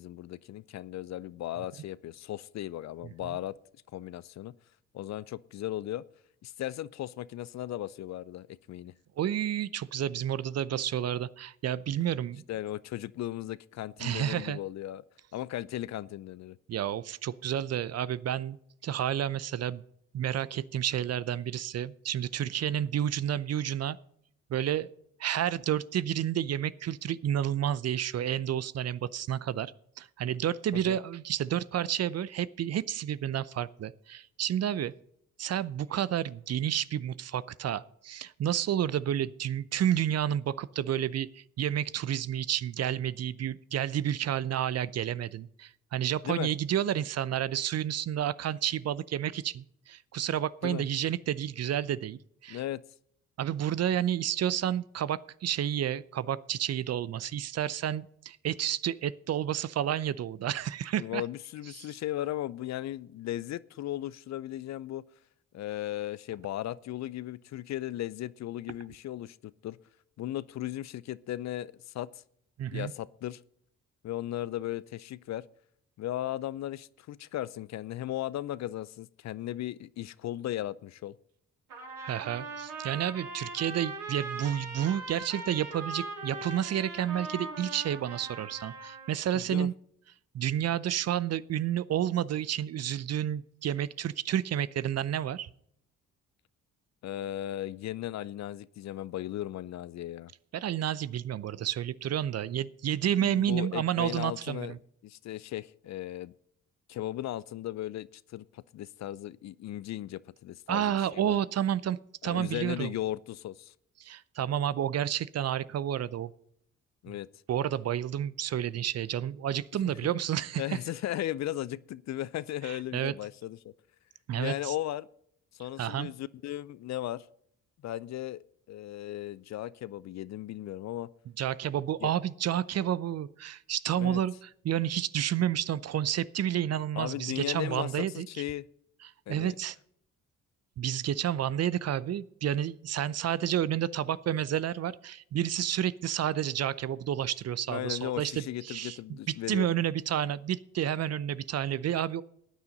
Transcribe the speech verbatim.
Bizim buradakinin kendi özel bir baharat şey yapıyor. Sos değil bak ama baharat kombinasyonu. O zaman çok güzel oluyor. İstersen tost makinesine de basıyor bu arada ekmeğini. Oy çok güzel, bizim orada da basıyorlardı. Ya bilmiyorum. İşte yani o çocukluğumuzdaki kantin döneri gibi oluyor. Ama kaliteli kantin döneri. Ya of çok güzel de abi, ben hala mesela merak ettiğim şeylerden birisi. Şimdi Türkiye'nin bir ucundan bir ucuna böyle her dörtte birinde yemek kültürü inanılmaz değişiyor. En doğusundan en batısına kadar. Hani dörtte Hı biri hı. işte dört parçaya böl, hep bir- hepsi birbirinden farklı. Şimdi abi sen bu kadar geniş bir mutfakta nasıl olur da böyle dü- tüm dünyanın bakıp da böyle bir yemek turizmi için gelmediği bir geldiği bir ülke haline hala gelemedin? Hani Değil Japonya'ya mi? gidiyorlar insanlar, hani suyun üstünde akan çiğ balık yemek için. Kusura Değil bakmayın da mi? hijyenik de değil, güzel de değil. Evet. Abi burada yani istiyorsan kabak şeyi ye, kabak çiçeği de olması, istersen et üstü et dolması falan ye doğuda. Valla bir sürü bir sürü şey var ama bu yani lezzet turu oluşturabileceğim bu eee, şey baharat yolu gibi bir Türkiye'de lezzet yolu gibi bir şey oluşturtur. Bunu da turizm şirketlerine sat Hı ya hı. sattır ve onlara da böyle teşvik ver. Ve o adamlar işte tur çıkarsın kendine. Hem o adam da kazansın. Kendine bir iş kolu da yaratmış ol. Aha. Yani abi Türkiye'de ya bu, bu gerçekten yapabilecek, yapılması gereken belki de ilk şey bana sorarsan. Mesela Değil mi? senin dünyada şu anda ünlü olmadığı için üzüldüğün yemek, Türk Türk yemeklerinden ne var? Eee yeniden Ali Nazik diyeceğim. Ben bayılıyorum Ali Nazik'e ya. Ben Ali Nazi'yi bilmiyorum bu arada, söyleyip duruyorsun da. Ye- yediğime eminim Bu ama ne ekmeğin olduğunu altına hatırlamıyorum. işte şey e, kebabın altında böyle çıtır patates tarzı i- ince ince patates tarzı bir Aa şey var. o tamam tamam Ha, tamam üzerine de biliyorum. yoğurtlu sos. Tamam abi, o gerçekten harika bu arada. O, Evet. bu arada bayıldım söylediğin şeye. Canım acıktım da, biliyor musun? Evet. Biraz acıktık değil mi? Hani öyle bir Evet. başladı şu an. Yani Evet. o var. Sonrasında Aha. üzüldüğüm ne var? Bence e, cağ kebabı yedim bilmiyorum ama Cağ kebabı ya, abi, cağ kebabı işte tam evet. olarak yani hiç düşünmemiştim, konsepti bile inanılmaz. Abi Biz dünyanın geçen en Van'da masrafsız yedik. şeyi. Hani Evet, biz geçen Van'da yedik abi, yani sen sadece önünde tabak ve mezeler var, birisi sürekli sadece cağ kebabı dolaştırıyor sağda aynen ne o solda, işte şişe getirip getirip bitti mi veriyor. önüne bir tane, bitti hemen önüne bir tane ve abi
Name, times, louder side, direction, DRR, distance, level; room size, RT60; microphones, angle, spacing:
voice 1, 0.0-3.5 3.9-4.5 4.9-6.0 6.4-8.9 12.5-15.0 15.3-16.6 30.7-31.0 46.2-46.5 50.6-50.8 52.5-52.8 61.0-65.0 65.5-69.8 70.2-72.1 72.7-73.4 74.0-75.5 76.0-81.1 89.3-89.7 97.0-100.3 103.1-104.8 105.0-106.3 106.9-111.4 112.2-113.7 117.0-117.3 120.5-123.7 124.3-125.1 125.5-127.3 127.8-131.1 132.0-132.1 134.0-134.2 137.0-138.6 139.3-139.5 147.7-149.7, left 13 dB, 50° left, 21 dB, 0.5 m, -36 dB
voice 2, 9.2-12.4 14.0-14.6 16.7-18.6 18.8-19.8 20.1-24.0 24.5-24.9 25.2-29.7 30.0-34.9 35.4-52.6 53.4-61.2 61.7-61.9 72.6-72.9 82.0-89.7 90.3-95.5 100.5-104.8 110.7-112.0 112.2-112.9 114.0-116.3 117.5-120.8 122.6-123.1 124.3-124.7 125.8-126.1 131.4-138.3 139.3-139.8 140.8-149.0 149.5-152.2, right 10 dB, 45° right, 19 dB, 0.6 m, -30 dB
Trumpet, 81.7-89.2, right 3 dB, 60° right, 3.7 m, -40 dB
16.0 x 9.5 x 4.0 m, 0.71 s
hypercardioid pair, 40°, 36 cm